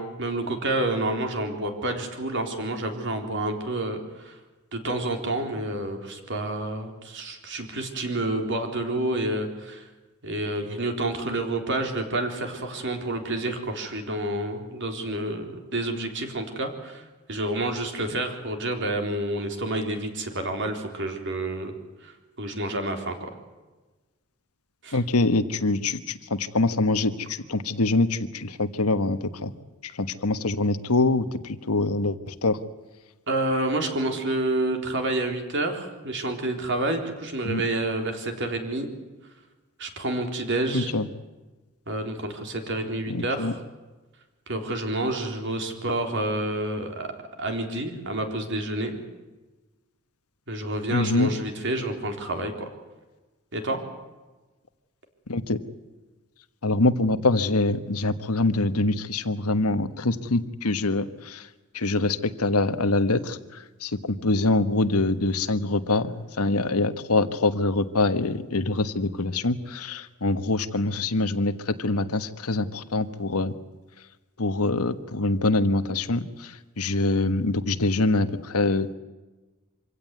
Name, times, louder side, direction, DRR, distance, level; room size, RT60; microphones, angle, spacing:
voice 1, 0.0-4.4 4.7-9.8 10.2-21.7 22.0-23.3 24.8-25.0 33.3-38.9 39.8-40.9 41.9-43.6 44.5-47.1 47.4-49.0 50.5-52.7 53.5-53.8, right 1 dB, 55° right, 4 dB, 4.0 m, -29 dB
voice 2, 24.9-29.5 29.8-32.6 37.4-37.6 40.7-41.1 43.1-43.5 50.9-51.3 55.3-55.6 56.6-61.5 61.7-73.5 74.4-78.9, left 2 dB, 85° left, 10 dB, 1.4 m, -24 dB
25.5 x 16.5 x 9.6 m, 1.2 s
head